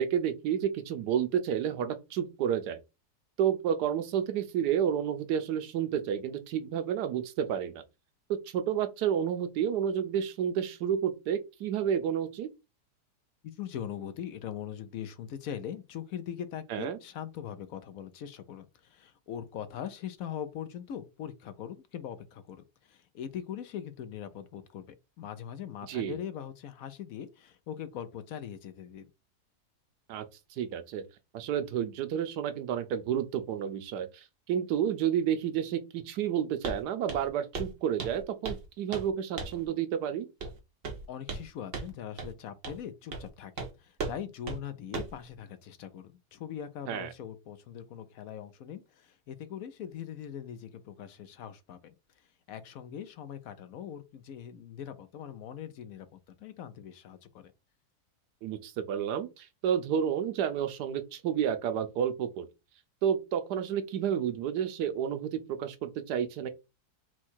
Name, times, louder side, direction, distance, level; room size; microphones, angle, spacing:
voice 1, 0.0-2.8 3.4-7.8 8.3-12.5 16.7-17.0 25.9-26.2 30.1-30.2 30.6-31.0 31.3-40.3 46.9-47.1 58.4-62.5 63.0-66.5, right 9 dB, 85° right, 1.3 m, -30 dB
voice 2, 13.4-24.9 25.2-29.1 41.1-57.5, left 9 dB, 70° left, 1.0 m, -41 dB
Walk footsteps, 36.6-36.8 37.1-37.3 37.5-37.7 38.0-38.6 38.9-39.1 39.4-39.6 40.4-40.6 40.8-41.5 41.7-41.9 42.2-42.3 42.6-42.8 43.1-43.3 43.6-43.7 44.0-44.2 44.5-44.6 44.9-45.2, right 4 dB, 45° right, 0.9 m, -36 dB
4.5 x 2.3 x 4.3 m
omnidirectional pair, 1.7 m